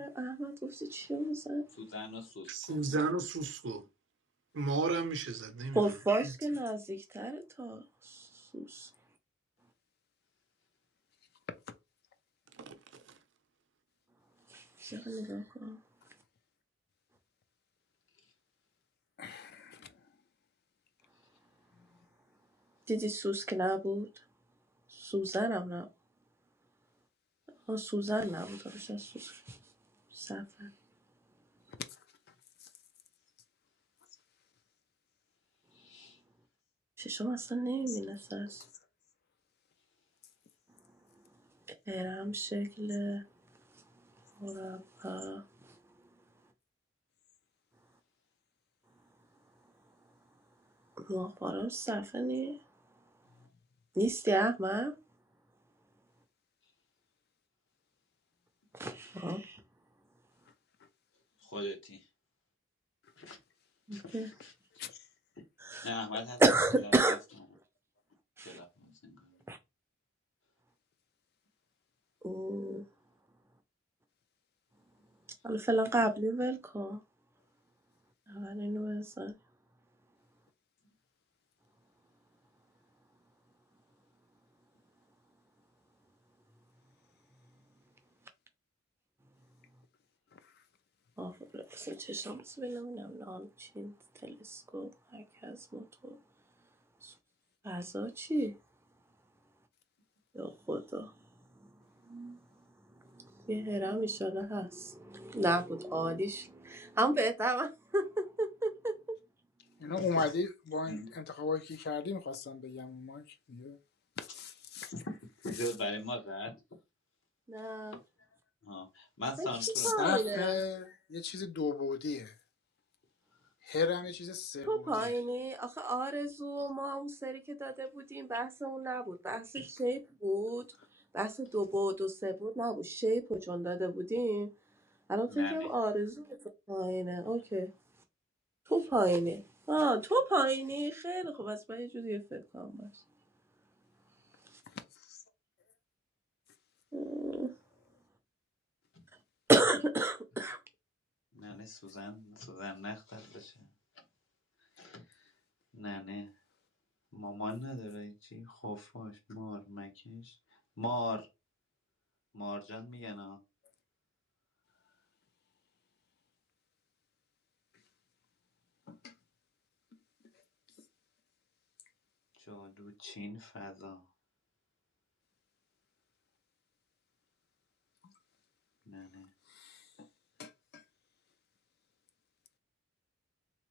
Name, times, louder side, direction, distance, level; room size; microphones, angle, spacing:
voice 1, 0.0-1.7 5.7-8.3 8.5-8.9 14.5-15.8 22.9-24.1 24.9-25.9 27.7-29.6 30.1-30.7 37.0-38.6 41.9-43.2 44.4-45.4 51.1-52.6 54.0-54.9 58.8-59.6 63.9-64.3 65.6-65.9 66.4-67.2 68.4-68.6 69.5-69.6 72.2-72.8 75.4-77.0 78.3-79.3 91.2-93.9 94.2-96.2 97.0-97.1 97.6-98.5 100.3-101.1 101.6-101.7 102.1-102.4 103.2-109.2 117.5-118.0 119.4-119.5 119.8-120.6 124.7-130.6 131.1-134.5 135.1-136.4 136.7-137.7 138.7-139.4 139.7-142.9 146.9-147.5 149.5-150.6, right 1 dB, 10° right, 0.4 m, -33 dB
voice 2, 1.7-2.8 35.8-36.2 61.4-62.0 63.2-63.4 63.9-64.9 65.8-66.4 66.8-67.2 68.4-69.4 110.0-110.3 110.9-111.1 114.9-115.2 115.4-116.6 118.6-120.3 129.6-129.7 135.3-135.7 151.3-153.7 154.8-155.0 155.7-156.3 157.1-160.4 160.8-161.3 162.3-163.4 172.5-174.0 178.9-179.3, left 1 dB, 65° left, 1.0 m, -41 dB
voice 3, 2.5-3.8 4.5-5.8 12.6-12.7, right 3 dB, 60° right, 0.6 m, -33 dB
voice 4, 19.2-19.9 37.9-38.0 64.8-65.0 109.8-113.2 113.5-113.8 114.2-114.9 119.6-122.3 123.6-125.1 168.9-169.1 179.6-180.1 180.4-180.8, left 5 dB, 50° left, 0.4 m, -36 dB
3.5 x 3.0 x 3.0 m
head